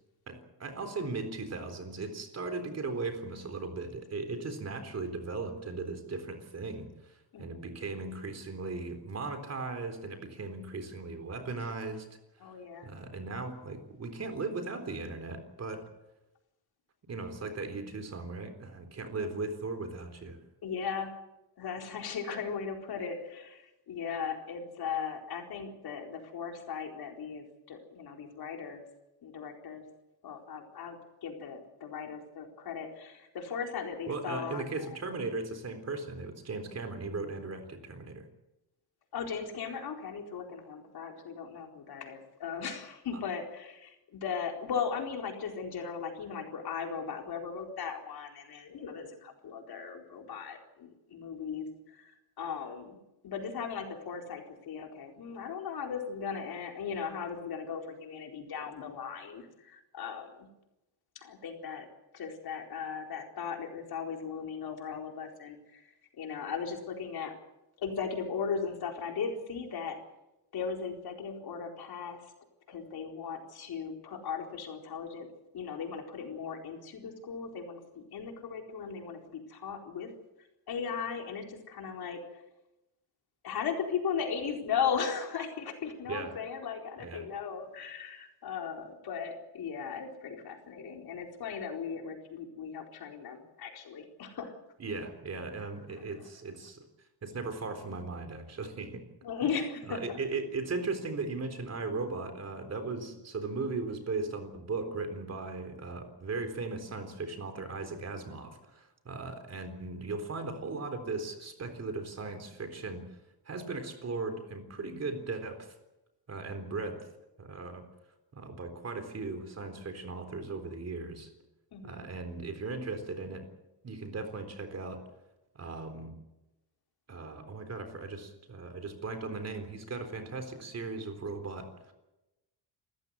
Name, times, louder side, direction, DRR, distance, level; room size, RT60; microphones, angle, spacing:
voice 1, 0.3-12.1 12.8-15.9 17.1-20.4 34.1-38.3 86.1-86.4 87.0-87.2 94.8-96.9 97.2-99.0 99.9-113.0 113.5-115.7 116.3-117.1 117.4-117.8 118.3-121.3 121.8-123.5 123.8-125.0 125.6-126.1 127.1-131.9, right 3 dB, 35° right, 7 dB, 3.9 m, -37 dB
voice 2, 7.3-7.7 12.4-12.9 19.2-19.3 20.6-21.1 21.6-28.8 29.2-29.8 30.2-31.0 31.2-34.6 39.1-60.5 61.2-61.9 62.1-65.8 66.2-67.3 67.8-70.0 70.5-72.3 72.7-75.3 75.5-80.1 80.7-82.2 83.4-94.5 99.2-100.2 121.7-122.1, left 6 dB, 60° left, 2 dB, 4.4 m, -37 dB
28.0 x 15.0 x 8.3 m, 0.95 s
cardioid pair, 135°, 42 cm